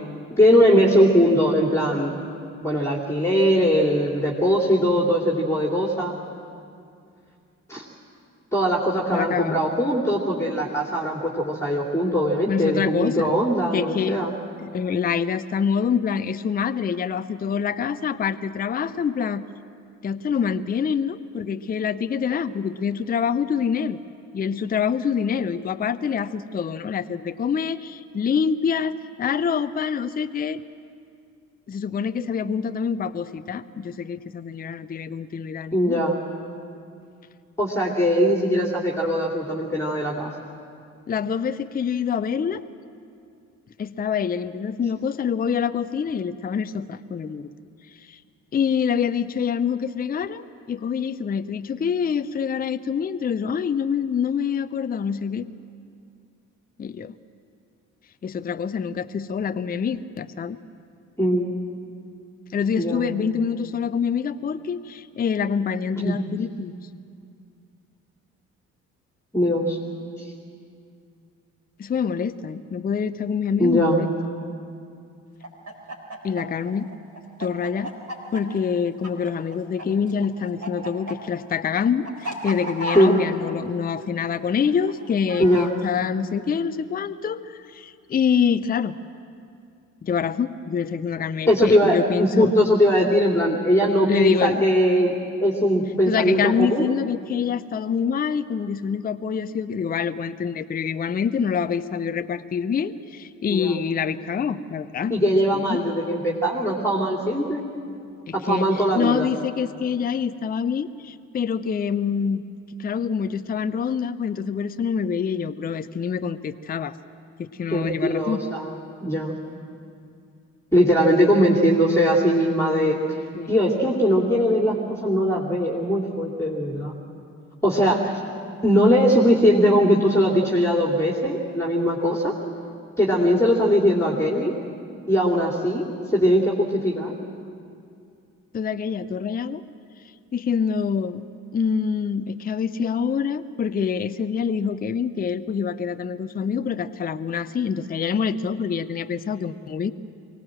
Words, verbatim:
Tienen una inversión juntos, en plan, bueno, el alquiler, el depósito, todo ese tipo de cosas. Todas las cosas que habrán comprado juntos, porque en la casa habrán puesto cosas ellos juntos, obviamente. No es otra cosa, microondas, es que sea. Laida está a modo, en plan, es su madre, ella lo hace todo en la casa, aparte trabaja, en plan, ya hasta lo mantienen, ¿no? Porque es que él a ti que te da, porque tú tienes tu trabajo y tu dinero, y él su trabajo y su dinero, y tú aparte le haces todo, ¿no? Le haces de comer, limpias, la ropa, no sé qué. Se supone que se había apuntado también para Posita. Yo sé que es que esa señora no tiene continuidad. Ni ya. O sea que él ni siquiera se hace cargo de absolutamente nada de la casa. Las dos veces que yo he ido a verla, estaba ella limpiando haciendo cosas, luego iba a la cocina y él estaba en el sofá con el muerto. Y le había dicho ella a lo mejor que fregara, y cogí ella y dice, bueno, te he dicho que fregara esto mientras, y yo, ay, no me, no me he acordado, no sé qué. Y yo, es otra cosa, nunca estoy sola con mi amiga, ¿sabes? Mm. El otro día estuve veinte minutos sola con mi amiga porque eh, la acompañé a entregar currículums. Dios. Eso me molesta, ¿eh? No poder estar con mis amigos. Ya. Me y la Carmen, todo raya, porque como que los amigos de Kevin ya le están diciendo todo que es que la está cagando, que desde que tiene novia no, no hace nada con ellos, que, que está no sé qué, no sé cuánto. Y claro, lleva razón. Yo le estoy diciendo a Carmen. Eso te iba a decir, justo eso te iba a decir, en plan, ella no le piensa digo, que es un pensamiento. O sea, que Carmen diciendo que es que ella ha estado muy mal y como que su único apoyo ha sido que, digo, vale, lo puedo entender, pero que igualmente no lo habéis sabido repartir bien y no. La habéis cagado, la verdad. Y que lleva mal desde que empezamos, no ha estado mal siempre. Es ha estado mal toda la no, vida. Dice que es que ella ahí estaba bien, pero que, que claro que como yo estaba en ronda, pues entonces por eso no me veía yo, pero es que ni me contestabas, que es que no lleva razón. Ya. Literalmente convenciéndose a sí misma de, tío, es que el que no quiere ver las cosas no las ve, es muy fuerte, de verdad. O sea, no le es suficiente con que tú se lo has dicho ya dos veces, la misma cosa, que también se lo están diciendo a Kelly, y aún así se tienen que justificar. Toda aquella, todo rayado, diciendo, mmm, es que a ver si ahora, porque ese día le dijo Kevin que él pues iba a quedar también con sus amigos, pero que hasta las una así, entonces a ella le molestó porque ella tenía pensado que muy bien.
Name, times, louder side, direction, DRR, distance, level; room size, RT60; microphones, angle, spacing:
voice 1, 0.4-2.2 2.6-6.1 7.7-7.8 8.5-14.3 35.7-36.2 37.6-40.3 61.2-61.5 62.8-63.0 66.0-66.1 69.3-69.8 70.2-70.3 73.6-74.0 82.9-83.2 85.4-85.7 91.5-95.2 95.4-96.9 103.5-103.7 105.1-107.7 108.3-109.3 117.7-119.4 120.7-123.0 123.5-126.9 127.6-128.1 128.6-132.3 133.0-134.5 135.1-137.1, equal, 5° left, -1 dB, 2.7 m, -20 dB
voice 2, 9.1-9.7 12.5-13.3 13.7-14.2 14.6-19.4 20.0-24.0 24.3-30.6 31.7-36.0 41.1-42.6 43.8-47.5 48.1-48.2 48.5-55.5 56.8-57.1 58.2-60.6 62.5-66.7 71.8-74.1 76.2-76.9 77.4-77.9 78.3-89.0 90.0-92.5 94.1-94.6 96.1-105.2 105.5-105.8 108.3-112.4 112.8-117.0 117.4-118.4 123.3-123.5 138.5-139.6 140.3-141.2 141.5-149.9, left 7 dB, 25° left, 12 dB, 0.6 m, -26 dB
Chicken rooster, 75.4-79.8 80.1-85.7, right 1 dB, 50° right, 4.2 m, -33 dB
23.5 x 17.5 x 7.7 m, 2.4 s
figure-of-eight pair, 45°, 39 cm